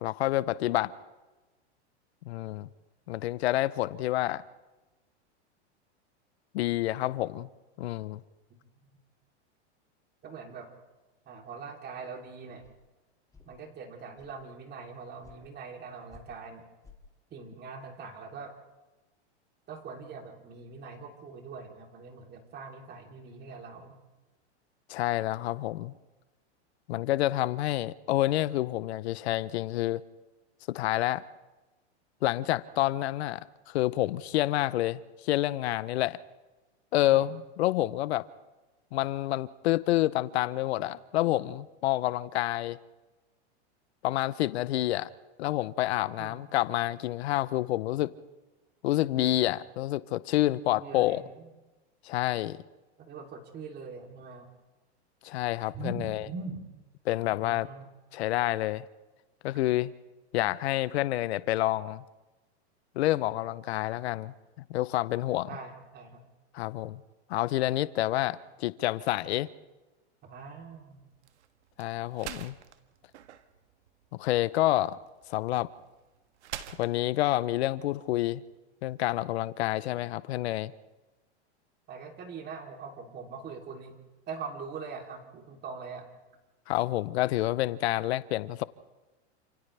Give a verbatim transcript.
เราค่อยไปปฏิบัติอืมมันถึงจะได้ผลที่ว่าดีครับผมอืมก็เหมือนแบบอ่าพอร่างกายเราดีเนี่ยมันก็เกิดมาจากที่เรามีวินัยพอเรามีวินัยในการออกกำลังกายสิ่งงานต่างๆแล้วก็ก็ควรที่จะแบบมีวินัยควบคู่ไปด้วยนะครับมันก็เหมือนกับสร้างนิสัยที่ดีให้กับเราใช่แล้วครับผมมันก็จะทำให้โอ้เนี่ยคือผมอยากจะแชร์จริงๆคือสุดท้ายแล้วหลังจากตอนนั้นอ่ะคือผมเครียดมากเลยเครียดเรื่องงานนี่แหละเออแล้วผมก็แบบมันมันตื้อๆตันๆไปหมดอ่ะแล้วผมออกกำลังกายประมาณสิบนาทีอ่ะแล้วผมไปอาบน้ำกลับมากินข้าวคือผมรู้สึกรู้สึกดีอ่ะรู้สึกสดชื่นปลอดโปร่งใช่ก็คือแบบสดชื่นเลยใช่ไหมใช่ครับเพื่อนเนยเป็นแบบว่าใช้ได้เลยก็คืออยากให้เพื่อนเนยเนี่ยไปลองเริ่มออกกำลังกายแล้วกันด้วยความเป็นห่วงครับผมเอาทีละนิดแต่ว่าจิตแจ่มใสใช่ครับผมโอเคก็สำหรับวันนี้ก็มีเรื่องพูดคุยเรื่องการออกกำลังกายใช่ไหมครับเพื่อนเนยแต่ก็ดีนะผมผมผมมาคุยกับคุณนี่ได้ความรู้เลยอ่ะครับตรงๆเลยอ่ะครับผมก็ถือว่าเป็นการแลกเปลี่ยนประสบ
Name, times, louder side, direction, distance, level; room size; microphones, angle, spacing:
voice 1, 0.0-0.9 2.3-2.7 3.1-4.4 6.5-7.5 7.8-8.2 24.9-25.9 26.9-30.0 30.7-31.2 32.2-36.2 36.9-38.3 38.9-42.8 44.0-45.1 45.4-48.1 48.8-51.2 52.0-52.6 55.2-56.2 57.1-57.7 58.1-58.9 59.4-59.9 60.3-62.0 63.0-64.3 64.7-65.5 66.5-67.0 67.3-69.5 71.8-72.5 74.2-75.0 75.3-75.7 76.8-78.4 78.8-80.7 86.7-88.6, left 15 dB, 70° left, 0.8 m, -28 dB
voice 2, 10.2-10.7 11.2-12.6 13.4-16.7 17.3-18.5 19.7-24.0 37.0-37.2 46.2-46.4 50.6-51.5 53.0-54.5 55.7-56.6 57.3-57.9 65.5-66.2 70.2-71.0 81.9-84.0 84.3-86.1, right 4 dB, 30° right, 3.2 m, -42 dB
sound 1, 12.6-12.7 13.3-13.5 14.2-14.4 15.2-15.4 16.1-16.2 16.8-17.0, left 5 dB, 10° left, 2.3 m, -53 dB
sound 2, 70.3-78.6, right 10 dB, 80° right, 1.5 m, -48 dB
29.0 x 28.0 x 3.4 m
hypercardioid pair, 130°, 34 cm